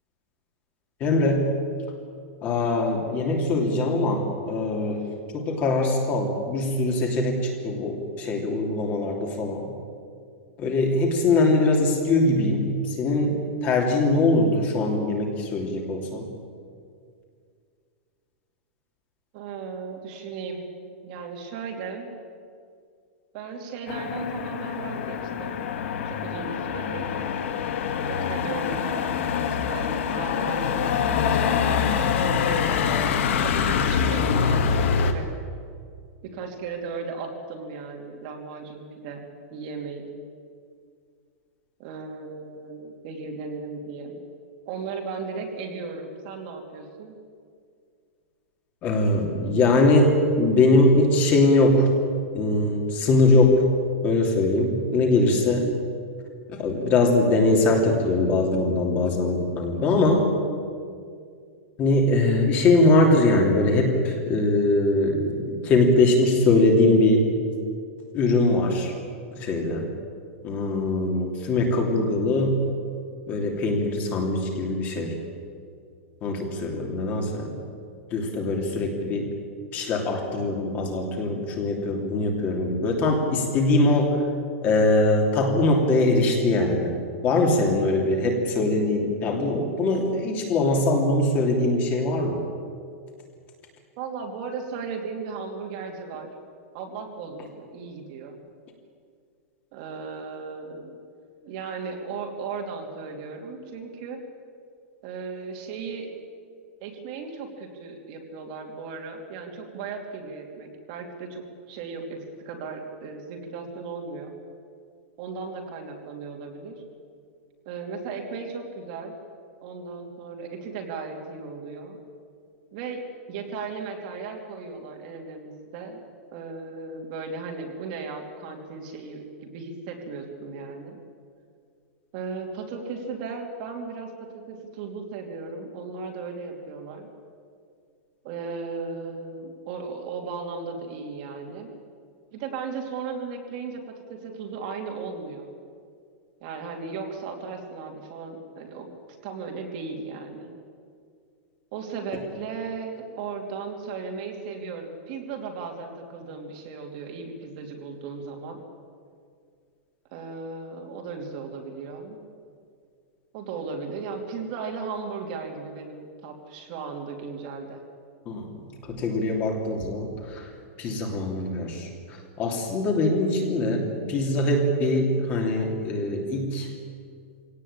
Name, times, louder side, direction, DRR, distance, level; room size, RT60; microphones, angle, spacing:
voice 1, 1.0-1.5 2.4-5.0 5.3-9.7 10.6-16.3 48.8-51.9 52.3-53.6 54.0-55.7 56.5-60.3 61.8-67.2 68.1-68.9 69.3-69.9 70.4-72.6 73.3-75.2 76.2-77.5 78.1-79.3 79.7-84.2 84.6-87.0 87.2-92.4 168.2-168.5 168.8-170.5 170.8-171.9 172.4-176.7, left 2 dB, 25° left, 2 dB, 3.1 m, -22 dB
voice 2, 19.3-20.6 21.0-22.1 23.3-25.6 26.0-27.1 28.0-32.6 33.4-35.3 36.2-39.2 39.5-40.0 41.8-44.2 44.7-47.1 94.0-96.3 96.7-98.4 99.7-101.0 101.4-104.2 105.0-106.1 106.8-114.3 115.2-116.8 117.6-119.1 119.6-122.0 122.7-123.0 123.3-126.0 126.3-131.0 132.1-137.1 138.2-141.7 142.3-145.5 146.4-148.9 149.2-150.5 151.7-158.6 160.1-162.2 163.3-167.8, right 4 dB, 40° right, 2 dB, 3.1 m, -36 dB
Motor vehicle (road), 23.9-35.1, left 6 dB, 65° left, 2.1 m, -25 dB
23.5 x 18.0 x 8.9 m, 2.2 s
supercardioid pair, 175°, 7 cm